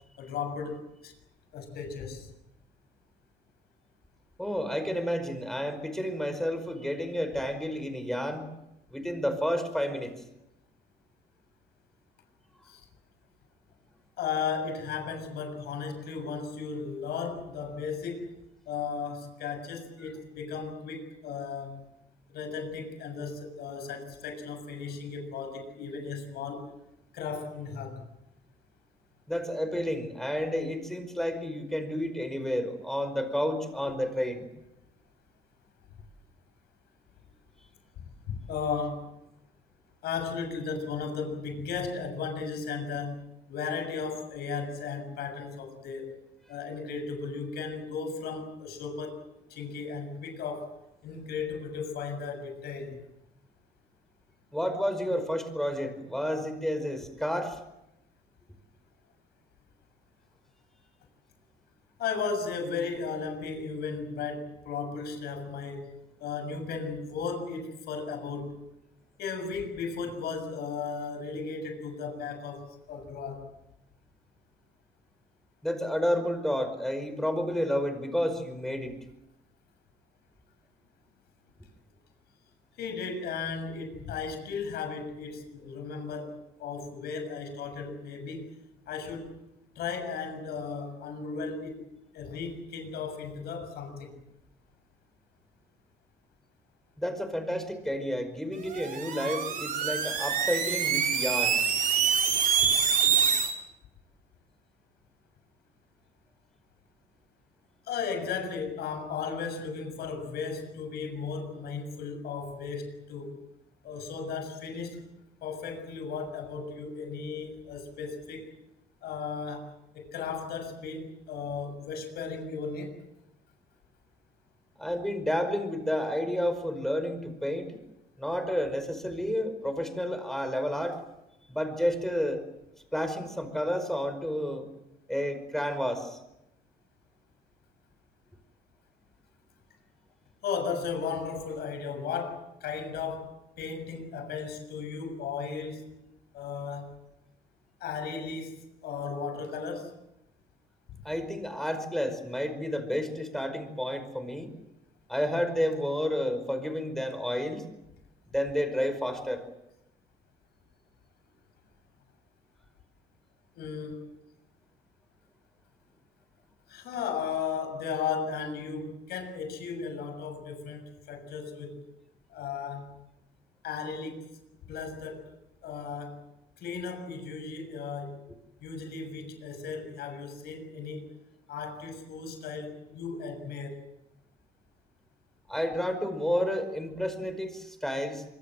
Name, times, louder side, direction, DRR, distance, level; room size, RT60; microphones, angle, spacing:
voice 1, 0.2-1.1 1.5-2.3 12.6-12.8 14.2-18.3 18.7-21.9 22.3-26.7 27.1-28.1 38.3-39.1 40.0-43.2 43.5-46.1 46.5-49.2 49.5-50.7 51.0-53.0 62.0-65.9 66.2-68.5 69.2-73.5 82.7-88.4 88.9-89.3 89.8-91.8 92.1-94.2 102.6-102.7 107.8-113.4 113.8-115.1 115.4-118.5 119.0-123.0 140.4-145.8 146.3-146.9 147.8-149.9 150.9-151.0 163.5-164.0 166.7-171.8 172.3-172.9 173.6-174.3 174.7-175.3 175.6-176.2 176.6-178.2 178.6-181.1 181.5-183.8, left 5 dB, 70° left, 7 dB, 6.9 m, -35 dB
voice 2, 4.4-8.5 8.9-10.1 29.3-34.5 54.5-57.6 75.6-78.9 97.0-101.6 124.8-127.8 128.2-131.0 131.5-132.4 132.9-134.6 135.1-136.2 151.0-154.5 155.1-157.7 158.3-159.4 185.5-188.2, equal, ahead, 8 dB, 5.2 m, -30 dB
sound 1, 98.7-103.5, right 7 dB, 55° right, 5.0 m, -26 dB
25.0 x 23.5 x 7.8 m, 0.89 s
cardioid pair, 110°, 17 cm